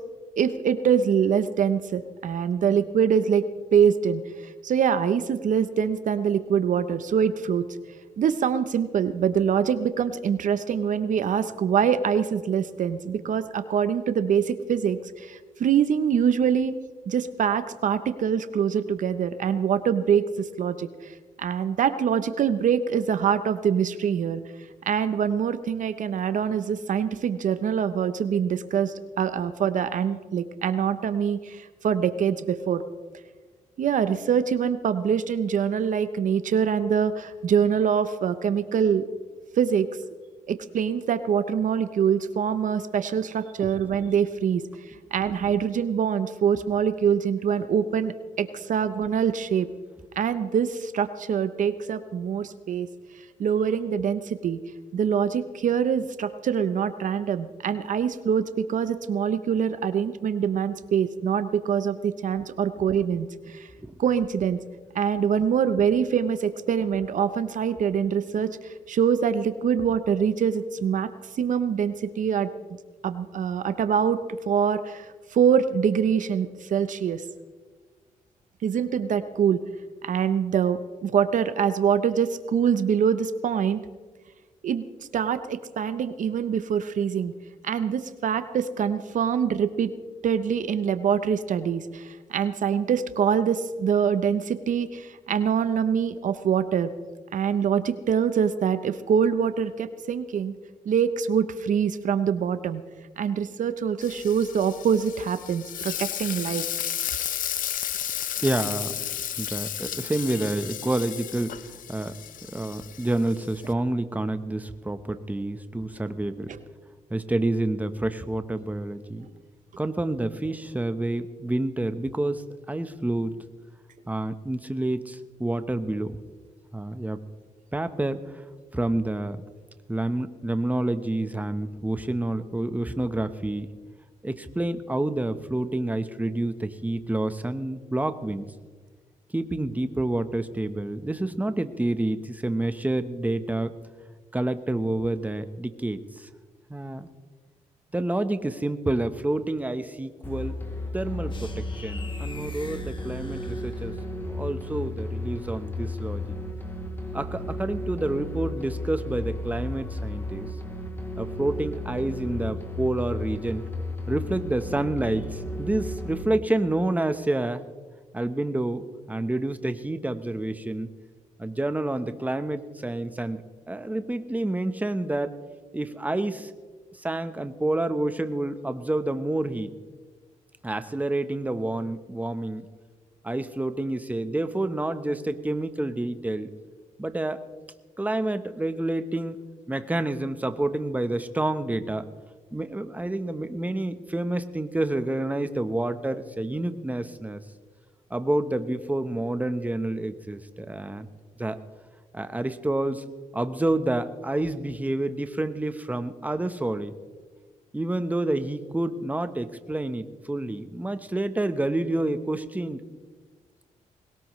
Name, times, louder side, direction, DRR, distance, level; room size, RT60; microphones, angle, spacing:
voice 1, 0.4-3.4 3.7-7.6 8.2-16.7 17.1-24.4 24.8-32.8 33.8-39.0 39.6-39.9 40.5-49.7 50.2-52.9 53.4-54.6 54.9-63.7 64.0-64.6 64.9-71.1 71.4-72.5 73.0-74.2 74.5-77.2 78.6-79.6 80.0-83.8 84.6-84.8 85.1-87.3 87.6-89.9 90.2-96.9 97.3-100.5 100.9-102.8 103.2-106.7, right 7 dB, 65° right, 12 dB, 0.8 m, -24 dB
Frying (food), 104.0-113.7, left 10 dB, 75° left, 0.7 m, -33 dB
voice 2, 108.4-108.9 109.4-112.1 112.5-116.5 117.1-119.3 119.8-123.4 124.1-126.2 126.7-127.2 127.7-128.5 128.7-129.4 129.9-133.7 134.2-138.5 139.3-143.7 144.3-146.3 146.7-147.1 147.9-150.6 150.9-153.9 154.3-156.3 157.1-160.5 161.2-163.7 164.1-167.6 168.1-170.9 171.4-175.4 175.7-176.5 176.9-179.7 180.6-182.7 183.2-186.5 187.0-187.4 188.0-192.1 192.5-197.4 198.1-201.1 201.4-201.6 202.1-203.0 203.3-206.9 207.7-212.8, right 2 dB, 10° right, 9 dB, 1.1 m, -28 dB
sound 1, 150.2-166.2, left 1 dB, 15° left, 3.1 m, -34 dB
sound 2, 151.3-154.2, left 4 dB, 35° left, 1.6 m, -45 dB
20.5 x 18.0 x 3.2 m, 1.4 s
cardioid pair, 80°, 14 cm